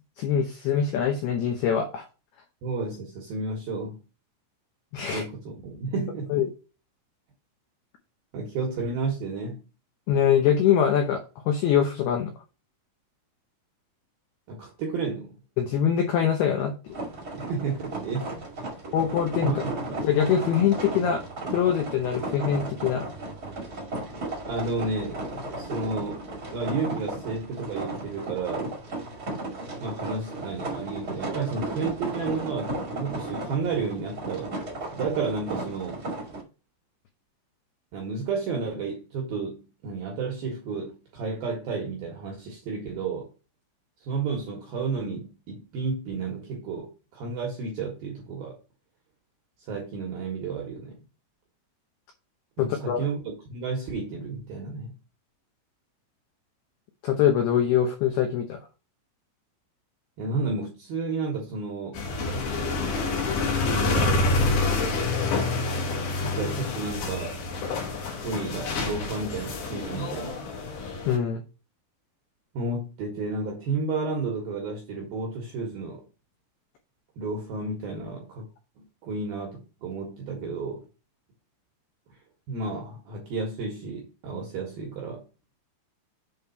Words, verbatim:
次に進むしかないですね、人生は。そうですね、進みましょう。それこそ。気を取り直してね。ね、逆に今、なんか欲しい洋服とかあんの？買ってくれんの？自分で買いなさいよなっていう。方向転換。逆に普遍的な、クローゼットになる普遍的な。あのね、その、まあ、勇気が制服とか言ってるから、まあ話してないのが言うけど、やっぱりその普遍的なものはもっと考えるようになったら、だからなんかその、なんか難しいのはなんかちょっと何新しい服を買い替えたいみたいな話してるけど、その分その買うのに一品一品なんか結構考えすぎちゃうっていうところが最近の悩みではあるよね。先のこと考えすぎてるみたいなね。例えばどういう洋服最近見た？いや、なんだもう普通になんかその、うん。思ってて、なんかティンバーランドとかが出してるボートシューズのローファーみたいなかっこいいなとか思ってたけど、まあ履きやすいし合わせやすいから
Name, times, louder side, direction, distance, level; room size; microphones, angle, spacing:
voice 1, 0.2-2.0 4.9-5.2 6.3-6.5 10.1-12.3 15.6-17.0 18.9-19.6 20.0-21.2 21.5-23.1 52.6-53.0 57.0-58.6 71.1-71.4, left 8 dB, 85° left, 2.2 m, -23 dB
voice 2, 2.6-4.0 5.1-6.3 8.3-9.6 14.5-15.3 17.4-18.7 19.4-19.6 19.9-20.0 24.5-25.3 25.6-26.2 26.5-28.7 29.8-34.6 34.9-36.0 37.9-43.3 44.0-48.6 49.7-51.0 52.6-53.2 53.5-54.9 60.2-62.1 63.4-64.2 66.2-67.4 67.9-70.4 72.5-76.0 77.2-78.5 78.8-80.8 82.5-85.2, right 4 dB, 75° right, 2.2 m, -32 dB
sound 1, 16.9-36.4, right 2 dB, 50° right, 1.0 m, -35 dB
sound 2, 61.9-71.2, left 3 dB, 70° left, 2.0 m, -27 dB
7.8 x 3.5 x 5.5 m
omnidirectional pair, 5.8 m